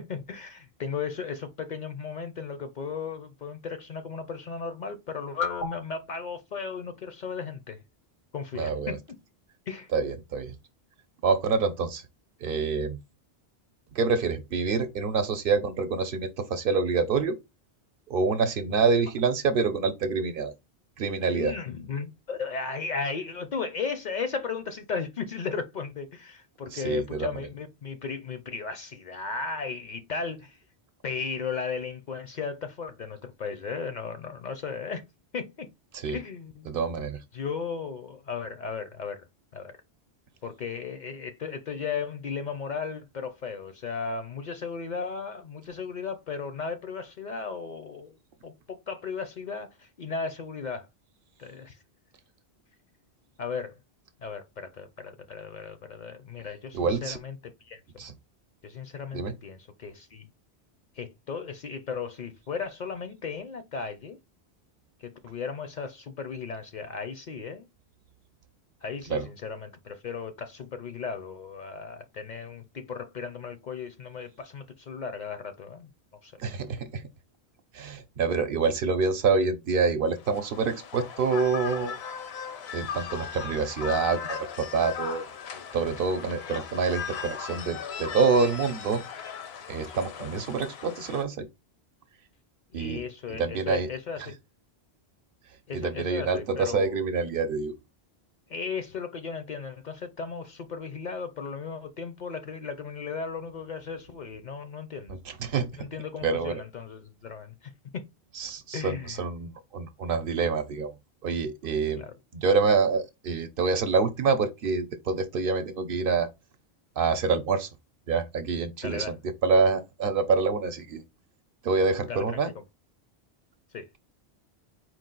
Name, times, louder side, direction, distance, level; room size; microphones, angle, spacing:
voice 1, 0.0-7.8 8.3-9.0 9.7-9.9 21.3-30.6 31.0-35.0 35.3-35.7 36.1-36.8 37.3-39.2 39.5-39.7 40.4-48.2 48.4-50.9 51.4-51.8 53.4-53.8 54.2-57.8 58.6-60.3 61.0-64.2 65.0-67.7 68.8-75.9 76.2-76.3 85.5-85.7 89.9-90.1 92.7-94.4 95.7-97.0 98.5-105.2 105.8-108.0 108.7-109.2 111.9-112.1 118.8-119.2 122.1-122.5 123.7-123.9, left 5 dB, 55° left, 0.6 m, -35 dB
voice 2, 8.6-8.9 9.9-10.5 11.2-12.0 12.4-13.0 13.9-17.4 18.1-20.5 21.0-21.5 26.7-27.3 36.0-36.2 36.7-37.2 56.7-57.2 58.0-58.1 59.1-59.3 69.1-69.2 76.4-77.0 77.7-82.0 82.7-85.2 85.7-89.0 89.7-91.5 92.7-93.0 93.4-93.9 94.2-94.3 95.7-97.7 105.4-105.7 106.2-106.6 108.4-110.9 111.2-112.0 112.3-116.3 117.0-117.7 118.1-121.0 121.6-122.5, right 4 dB, 60° right, 0.8 m, -26 dB
sound 1, 80.1-91.2, left 7 dB, 75° left, 0.9 m, -38 dB
4.6 x 2.3 x 3.8 m
omnidirectional pair, 1.1 m